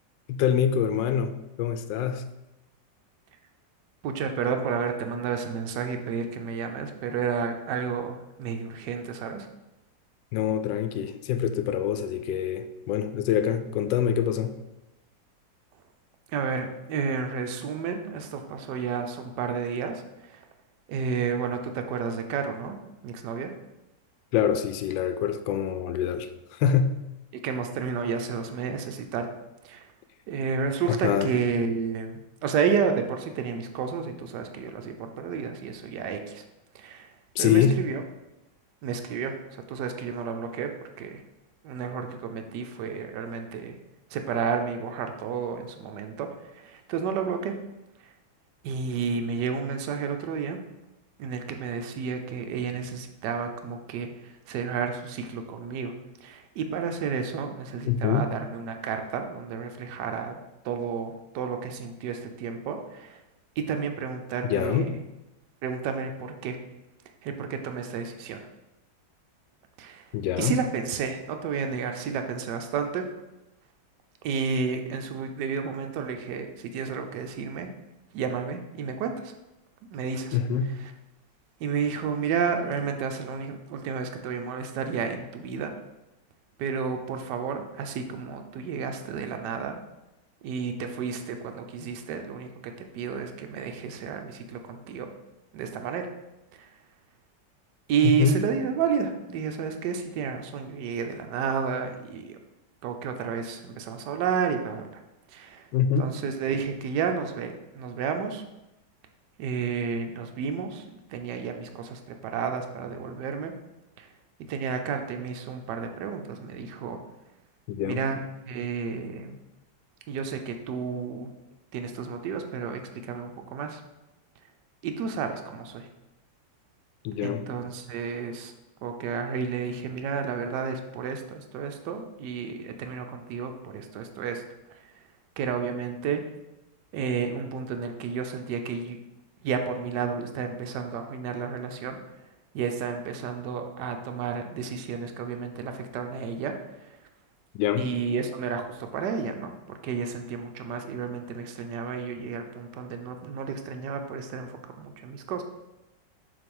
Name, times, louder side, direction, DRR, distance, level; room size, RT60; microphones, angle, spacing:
voice 1, 0.3-2.3 10.3-14.6 24.3-26.9 30.9-31.3 37.3-37.8 57.9-58.3 64.5-64.9 70.1-70.5 80.3-80.7 98.0-98.3 105.7-106.1 117.7-118.0 127.0-127.4 147.5-147.9, left 8 dB, 85° left, 9 dB, 1.3 m, -25 dB
voice 2, 4.0-9.5 16.3-20.4 20.9-22.8 23.0-23.5 27.4-29.3 29.6-29.9 30.3-36.4 36.7-37.1 37.4-38.0 38.8-41.2 41.6-43.8 44.1-46.3 46.5-47.6 48.0-48.1 48.6-50.6 51.2-55.9 56.2-60.3 60.6-63.2 63.6-64.9 65.6-66.6 67.2-68.5 69.8-70.0 70.4-73.1 74.2-77.7 78.1-79.3 79.8-80.4 81.6-85.7 86.6-89.8 90.4-95.1 95.5-96.1 96.5-96.7 97.9-102.4 102.8-105.0 105.3-105.7 106.0-108.4 109.4-113.5 114.0-114.1 114.5-117.0 117.8-119.4 120.1-121.3 121.7-123.8 124.8-125.9 127.2-128.5 128.8-134.4 134.7-134.8 135.4-136.2 136.9-139.0 139.4-142.0 142.5-147.0 147.8-155.4, right 6 dB, 75° right, 5 dB, 1.2 m, -31 dB
7.0 x 3.2 x 5.3 m, 0.95 s
omnidirectional pair, 2.0 m